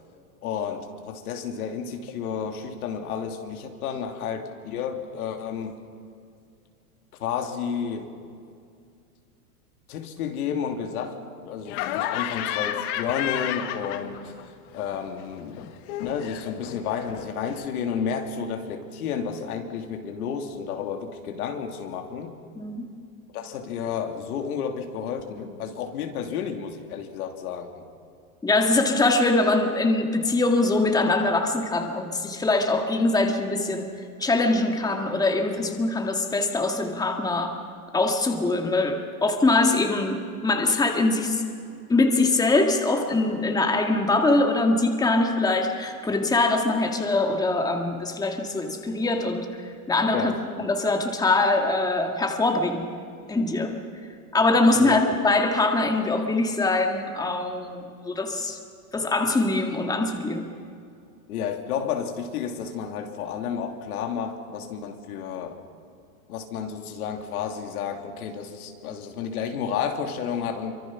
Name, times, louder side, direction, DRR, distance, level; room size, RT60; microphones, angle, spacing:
voice 1, 0.4-5.8 7.2-8.1 9.9-11.2 11.5-15.7 16.0-22.3 23.3-27.9 50.1-50.4 54.7-55.0 61.3-65.6 66.3-70.7, left 7 dB, 75° left, 4 dB, 2.8 m, -31 dB
Laughter, 11.7-14.5 14.7-17.6, left 12 dB, 50° left, 1.5 m, -32 dB
voice 2, 22.6-22.9 28.4-33.9 34.2-37.6 37.9-41.4 41.9-49.6 49.9-50.3 50.6-52.9 53.3-53.8 54.3-58.6 58.9-60.5, left 2 dB, 10° left, 3 dB, 1.8 m, -23 dB
25.0 x 24.0 x 6.0 m, 2.3 s
supercardioid pair, 130°, 45 cm